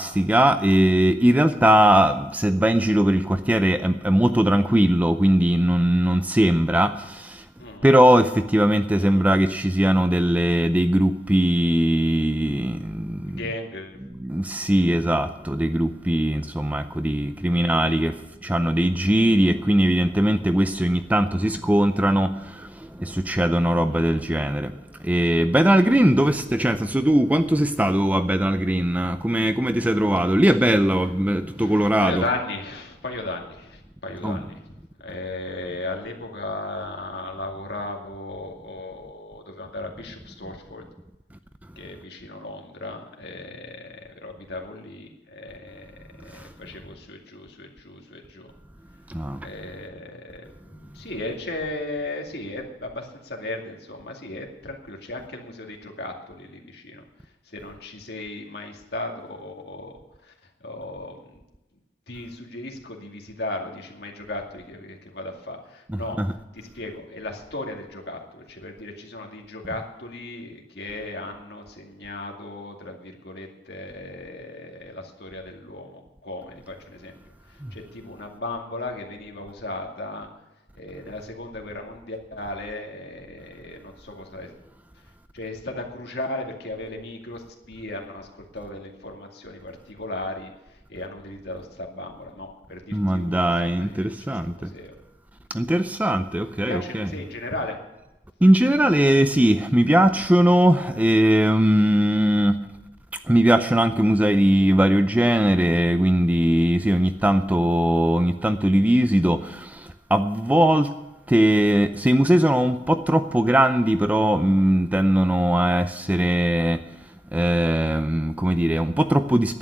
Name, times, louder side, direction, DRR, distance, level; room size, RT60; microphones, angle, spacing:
voice 1, 0.0-7.4 7.8-13.4 14.0-24.7 25.0-32.2 34.2-34.4 46.3-46.5 49.1-49.4 65.9-66.3 77.6-77.7 92.9-94.7 95.5-97.1 98.4-102.6 103.3-110.9 111.3-116.8 117.3-119.6, right 1 dB, 10° right, 10 dB, 0.4 m, -20 dB
voice 2, 13.2-14.0 17.5-18.1 23.8-24.4 31.6-34.6 35.0-40.8 41.8-45.9 46.2-48.5 49.4-50.5 50.7-57.0 57.5-60.0 60.2-60.3 60.6-61.4 62.1-66.2 66.5-77.1 77.7-80.3 80.8-84.5 85.3-87.4 87.7-88.3 88.5-90.5 90.9-93.5 93.7-94.1 94.5-94.9 96.7-97.8, left 2 dB, 65° left, 1 dB, 2.3 m, -36 dB
11.0 x 8.8 x 9.6 m, 0.97 s
head